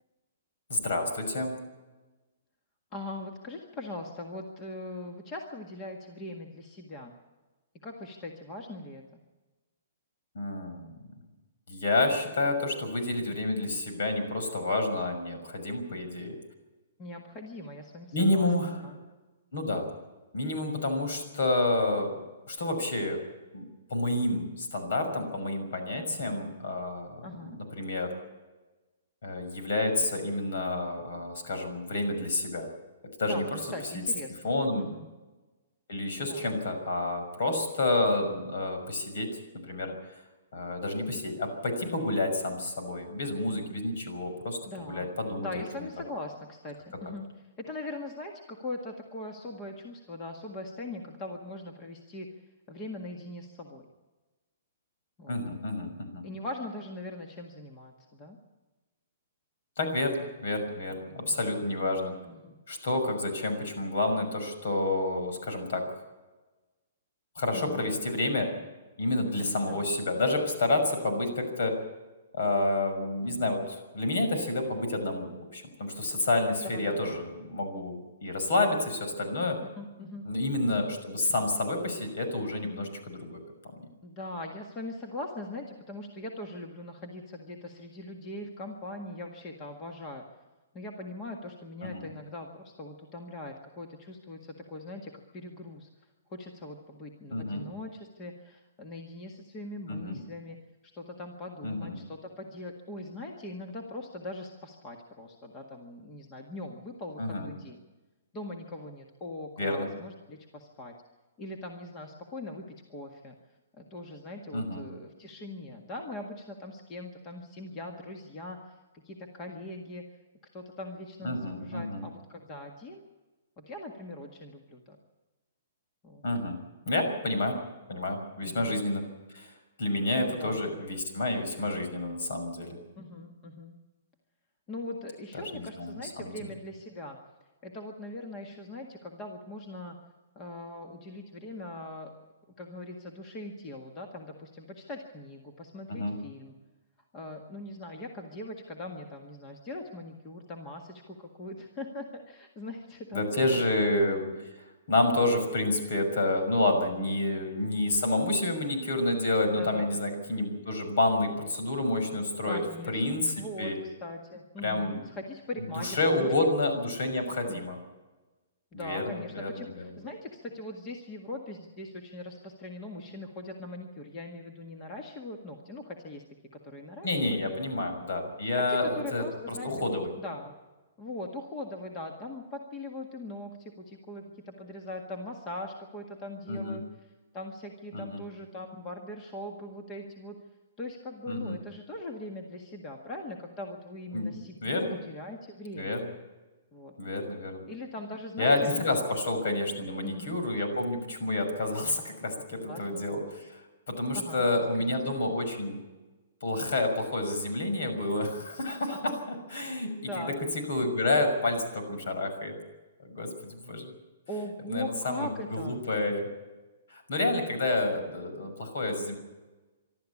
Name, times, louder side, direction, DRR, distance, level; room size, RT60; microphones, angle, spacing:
voice 1, 0.7-1.5 10.3-10.9 11.7-16.3 18.1-18.8 19.5-19.9 20.3-22.1 22.5-23.2 23.5-27.4 27.7-28.1 29.2-32.7 33.2-33.6 34.4-34.9 35.9-39.3 39.6-39.9 40.5-44.6 44.9-45.5 55.3-56.2 59.8-62.1 62.7-65.8 67.4-68.5 69.0-71.8 72.3-79.6 80.2-83.4 91.8-92.1 97.3-97.6 99.9-100.2 101.6-102.0 107.2-107.5 109.6-109.9 114.5-114.8 121.2-122.1 126.2-126.6 126.9-127.6 127.9-129.0 129.3-129.5 129.8-132.8 135.3-136.3 145.9-146.1 153.1-154.3 154.9-162.6 162.9-163.8 164.6-165.0 165.6-167.8 168.7-170.0 177.0-179.2 179.6-180.1 186.5-186.8 187.9-188.2 191.3-191.6 194.1-195.0 195.8-196.1 197.0-197.6 198.4-205.8 206.4-209.0 209.5-210.3 210.7-212.5 213.1-213.9 214.7-216.3 216.9-219.1, left 2 dB, 65° left, 5 dB, 5.9 m, -29 dB
voice 2, 2.9-7.1 7.8-9.0 17.0-18.9 25.9-26.2 27.2-27.5 33.3-35.1 36.2-36.6 44.7-45.1 45.4-47.3 47.6-52.3 52.7-53.9 55.2-55.4 56.2-58.4 61.1-61.4 62.2-62.6 67.5-67.8 69.7-69.9 73.2-73.6 76.7-77.2 79.8-80.3 84.0-90.2 90.7-95.9 96.3-100.6 100.9-107.8 108.3-110.9 111.4-113.4 113.7-118.7 119.0-120.0 120.5-123.0 123.6-125.0 126.0-126.3 128.4-128.8 130.1-130.6 133.0-133.7 134.7-137.2 137.6-140.0 140.4-142.1 142.6-146.5 147.1-153.7 156.9-157.0 159.6-160.0 162.4-166.3 167.5-167.7 168.7-176.2 176.6-177.4 178.7-180.5 181.0-186.8 187.3-190.4 190.8-196.0 196.7-197.0 197.7-198.7 199.1-199.2 200.0-200.4 202.7-203.0 204.1-204.5 204.8-205.1 210.1-210.4 214.3-215.8, left 2 dB, 20° left, 2 dB, 1.8 m, -41 dB
24.5 x 12.5 x 8.6 m, 1.2 s
hypercardioid pair, 170°, 0 cm